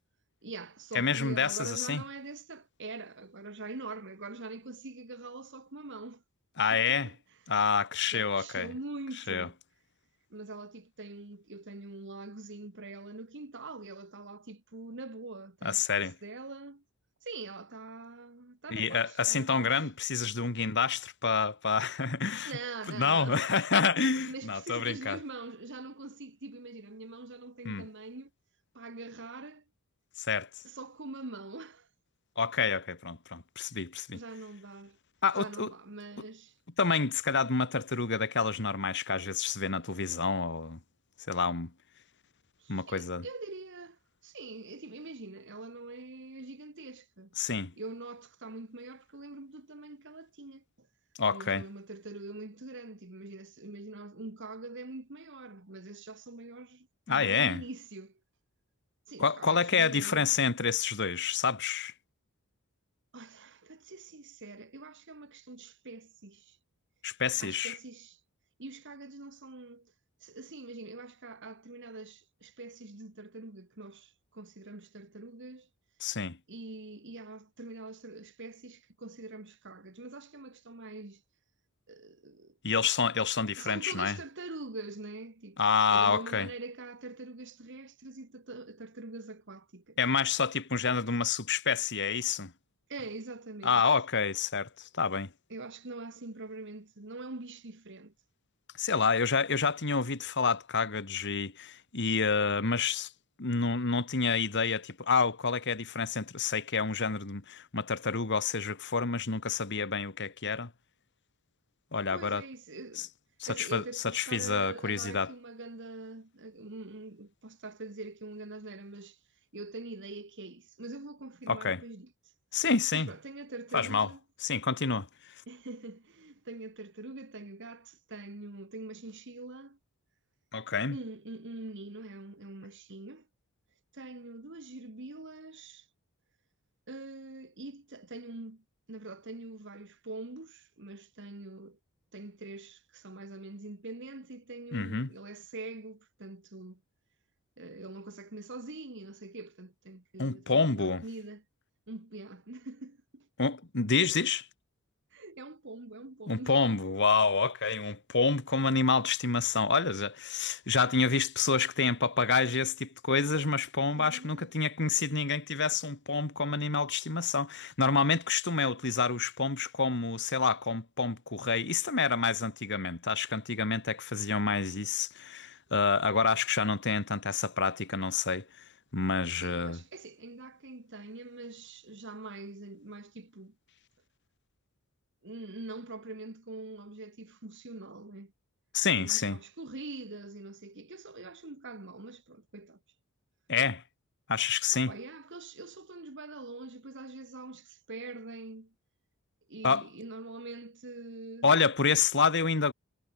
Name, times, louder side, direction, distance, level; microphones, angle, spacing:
voice 1, 0.4-6.2 6.7-7.2 8.1-9.6 10.3-16.8 17.2-19.8 22.4-23.5 24.3-28.3 28.7-29.6 30.6-31.9 34.1-35.0 35.4-36.5 42.6-47.3 47.8-50.9 51.3-58.2 59.1-60.3 63.1-66.6 67.4-68.2 68.6-69.9 70.2-75.7 76.5-81.2 81.9-82.5 83.6-85.6 85.9-90.0 92.9-93.8 95.5-98.1 112.1-113.1 113.5-119.2 119.5-122.1 122.9-124.2 125.5-129.8 130.9-133.3 133.9-135.9 136.9-141.8 142.1-146.8 147.6-151.4 151.9-153.3 155.1-156.5 163.9-164.5 179.4-183.6 185.2-188.3 189.0-192.8 194.7-198.7 199.5-201.5, right 3 dB, 55° right, 1.9 m, -44 dB
voice 2, 0.9-2.0 6.6-7.1 7.5-8.7 9.3-9.5 15.6-16.1 18.7-22.5 22.9-25.2 27.6-27.9 30.2-30.5 32.4-34.2 35.2-35.7 36.8-40.8 41.3-41.7 42.7-43.2 47.4-47.7 51.2-51.6 57.1-57.6 59.2-61.9 67.0-67.8 76.0-76.4 82.6-84.2 85.6-86.5 90.0-92.5 93.6-94.7 95.0-95.3 98.8-103.1 103.4-110.7 111.9-112.4 113.4-113.8 114.1-115.3 121.5-121.8 122.5-123.1 123.7-124.1 124.4-125.1 130.5-131.0 144.7-145.1 150.2-151.0 153.4-154.5 156.3-178.4 178.9-179.8 188.7-189.4 193.5-193.8 194.3-194.9 199.6-199.8 201.4-202.7, left 5 dB, 55° left, 1.6 m, -28 dB
head